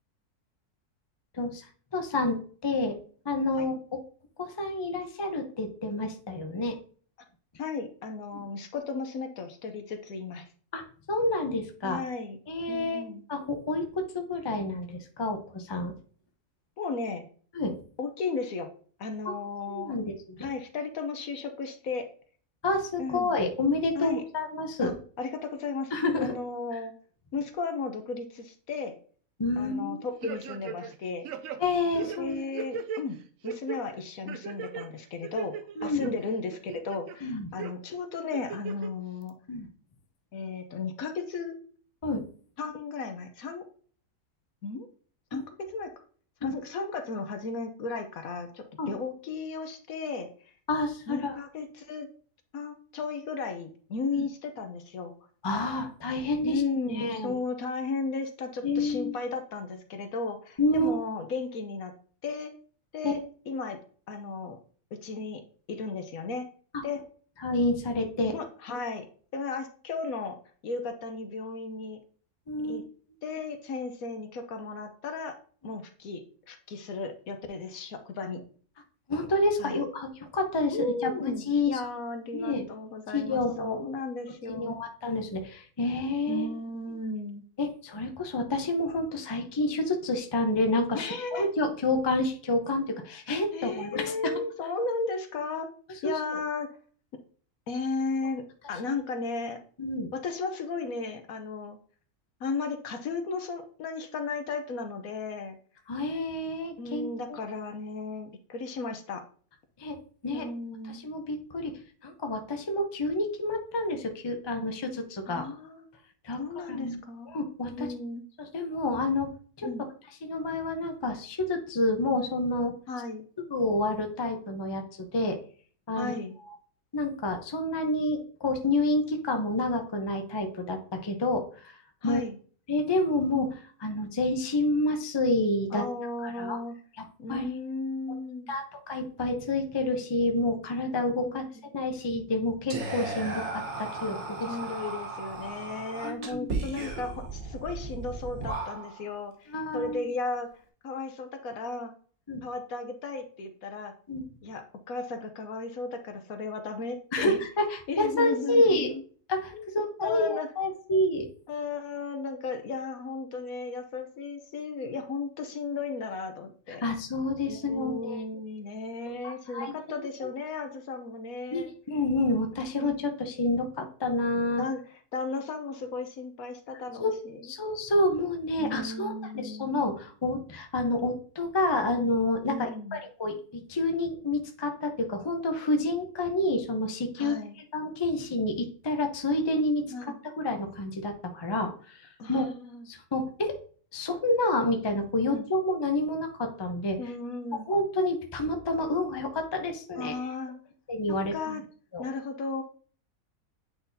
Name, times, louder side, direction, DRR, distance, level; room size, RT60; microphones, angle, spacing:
voice 1, 1.3-1.7 1.9-3.0 3.2-3.8 4.4-6.7 8.3-8.4 10.7-10.8 11.1-12.0 12.5-15.9 17.6-17.8 19.3-19.4 19.7-20.5 22.6-24.9 25.9-26.3 29.4-30.1 31.6-32.4 35.8-36.1 37.2-37.5 39.5-39.7 42.0-42.2 46.4-46.5 48.8-48.9 50.7-51.3 54.1-54.2 55.4-57.3 58.6-59.1 60.6-61.0 63.0-63.2 66.7-66.8 67.4-68.3 72.5-72.8 79.1-81.8 82.3-82.7 83.1-83.8 84.6-86.5 87.6-94.3 96.0-96.1 98.9-99.0 99.8-100.1 105.9-107.1 109.8-110.0 110.2-110.4 111.0-111.7 112.0-115.4 116.2-116.4 116.7-117.0 117.3-117.9 118.5-119.3 119.6-119.7 120.2-122.7 123.5-124.8 125.1-125.4 125.9-126.1 126.9-131.7 132.0-132.2 132.7-135.8 136.2-136.6 137.3-137.5 138.5-141.4 141.7-144.5 146.0-146.6 149.5-150.0 152.3-152.4 154.1-154.2 157.1-158.9 159.3-161.3 166.8-168.2 169.2-169.8 171.5-174.7 177.0-177.1 177.4-187.3 187.7-189.8 190.4-192.0 192.3-192.5 192.9-193.5 193.9-197.0 197.7-200.1 200.9-201.6 201.9-202.0, left 2 dB, 25° left, 4 dB, 0.5 m, -29 dB
voice 2, 7.6-10.5 11.8-12.4 12.7-13.2 16.8-17.3 18.0-18.7 19.0-20.0 20.4-22.1 23.0-23.3 23.9-24.2 24.8-25.9 26.2-26.9 27.3-28.9 29.6-31.3 32.2-33.2 33.4-35.5 35.8-39.4 40.3-41.6 42.6-43.6 44.6-44.9 45.3-45.9 46.4-50.5 51.1-52.1 52.5-55.1 56.4-61.9 62.2-62.5 62.9-63.2 63.5-63.8 64.1-64.6 64.9-65.4 65.7-66.5 66.8-67.0 68.3-69.1 69.3-70.4 70.6-72.0 72.6-72.8 73.2-75.3 75.6-76.2 76.5-78.4 79.6-79.8 80.7-84.8 86.3-87.4 90.9-91.5 93.5-95.7 96.0-96.7 97.7-99.6 100.1-101.8 102.4-105.6 106.8-109.2 110.3-111.1 115.3-115.9 116.4-117.3 117.7-118.3 119.6-119.8 122.9-123.3 126.0-126.4 132.0-132.4 135.7-136.8 137.2-138.5 141.3-141.7 144.4-150.5 150.8-151.9 152.4-153.9 154.4-157.4 157.9-159.0 159.5-160.5 161.5-166.8 167.5-171.7 172.6-173.0 174.6-177.5 178.6-179.8 182.5-183.0 187.2-187.6 189.9-190.2 192.2-192.9 195.2-195.5 197.0-197.7 199.9-200.5 201.3-201.6 202.0-202.6, left 4 dB, 70° left, 6 dB, 1.2 m, -35 dB
sound 1, 30.2-31.0 31.2-33.0 33.4-33.8 34.3-34.9 35.2-36.1 36.5-37.2 37.6-37.7 38.3-38.9 39.3-39.4, right 6 dB, 70° right, 0.9 m, -37 dB
Whispering, 142.7-149.2, right 3 dB, 50° right, 1.4 m, -36 dB
8.8 x 4.0 x 2.7 m, 0.44 s
omnidirectional pair, 1.6 m